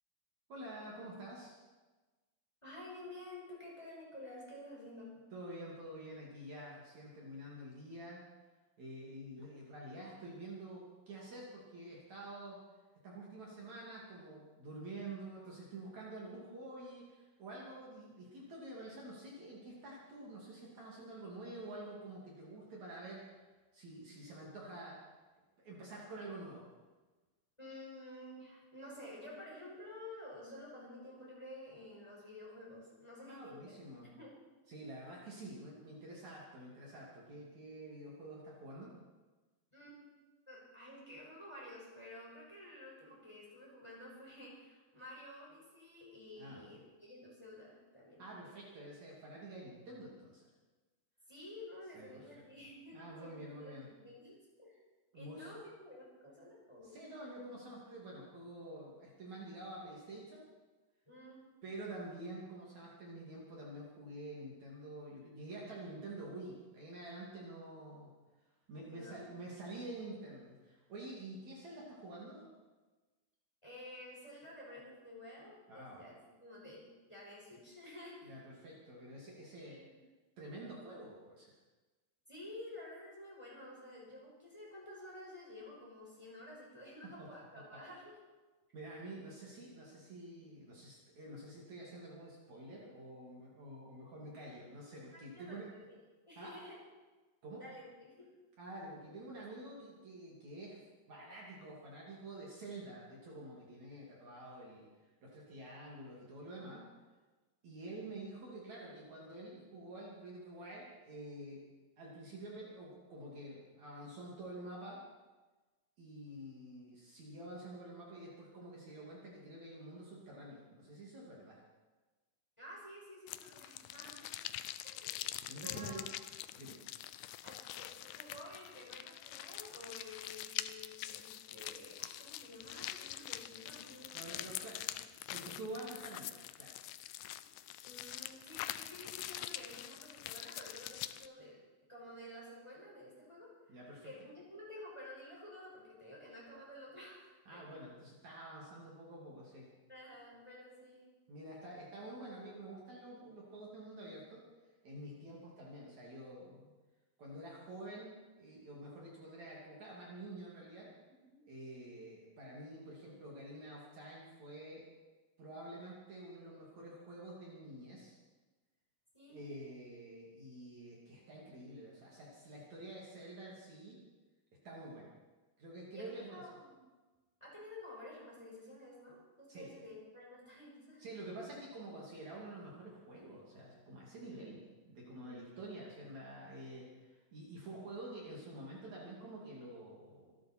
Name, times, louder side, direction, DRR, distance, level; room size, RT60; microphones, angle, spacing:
voice 1, 0.5-1.6 5.3-8.2 8.8-12.6 13.0-23.5 23.7-25.0 25.6-26.7 33.3-34.1 34.7-38.9 46.4-46.6 48.2-50.4 51.9-52.4 52.9-53.9 55.1-55.5 56.8-60.5 61.6-68.1 68.7-72.5 75.7-76.0 78.2-79.8 80.4-81.5 87.0-87.3 87.7-87.8 88.7-95.7 96.4-96.6 97.4-97.6 98.6-104.9 105.2-106.8 107.6-111.6 112.0-115.0 116.0-121.6 124.9-125.0 125.5-126.0 126.5-126.8 134.1-134.8 135.3-136.8 143.7-144.1 147.5-149.7 151.3-154.4 154.8-156.7 157.2-160.9 161.5-164.9 165.4-168.2 169.3-174.0 174.6-175.1 175.6-176.4 179.5-179.7 181.0-190.4, right 1 dB, 55° right, -4 dB, 3.8 m, -48 dB
voice 2, 2.6-5.1 27.6-34.4 39.7-40.1 40.5-48.3 51.3-54.8 55.1-57.0 61.1-61.5 68.8-69.2 73.6-76.2 76.4-78.4 79.6-80.0 82.3-88.1 95.1-95.6 95.9-96.0 96.3-96.8 97.6-98.3 99.2-99.7 106.5-106.8 122.6-124.3 124.8-125.1 125.6-126.0 127.4-134.9 137.8-141.6 141.9-147.6 149.9-151.1 161.1-161.4 169.1-169.7 175.9-176.8 177.4-181.1 185.1-185.6, left 1 dB, 5° left, -5 dB, 5.5 m, -52 dB
sound 1, 123.3-141.3, left 14 dB, 80° left, 1.9 m, -45 dB
25.5 x 11.5 x 4.5 m, 1.2 s
omnidirectional pair, 4.1 m